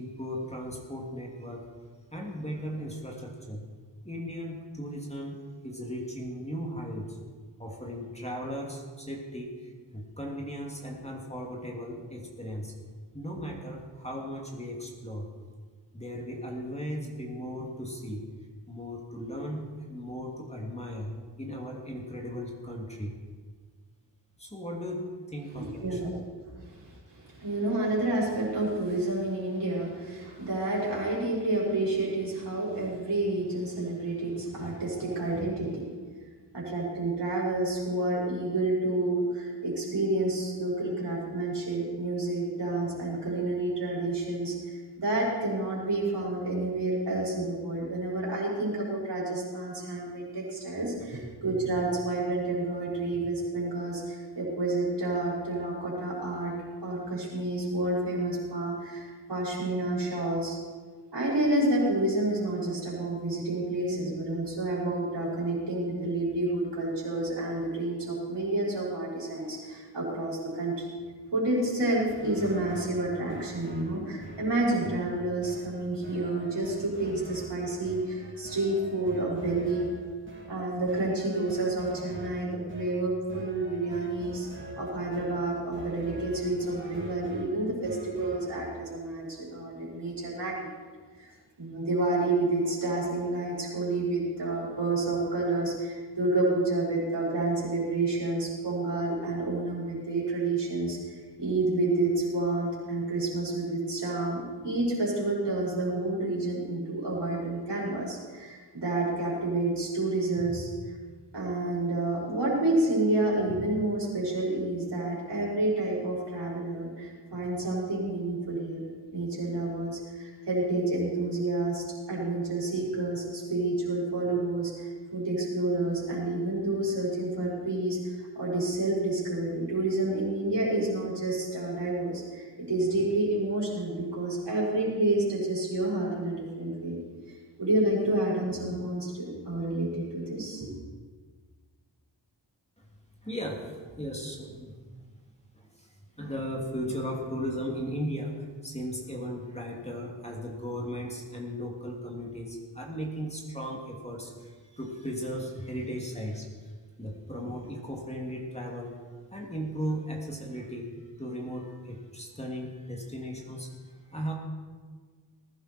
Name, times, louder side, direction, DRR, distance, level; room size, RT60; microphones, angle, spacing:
voice 1, 0.0-1.7 2.1-3.6 4.0-7.2 7.6-12.7 13.1-15.3 15.9-18.2 18.7-19.6 19.9-21.1 21.4-23.2 24.4-26.0 142.8-142.9 143.2-144.8 145.5-159.0 159.3-164.3, equal, 15° left, -1 dB, 2.9 m, -37 dB
voice 2, 25.5-26.1 26.5-35.8 36.5-56.5 56.8-60.6 61.1-70.9 71.3-79.9 80.5-84.5 84.8-90.7 91.2-91.3 91.6-110.7 111.3-118.8 119.1-137.0 137.3-140.7, right 2 dB, 60° right, -5 dB, 5.8 m, -29 dB
sound 1, 71.9-88.7, equal, 25° right, 3.4 m, -45 dB
19.5 x 11.0 x 4.6 m, 1.5 s
cardioid pair, 45°, 45 cm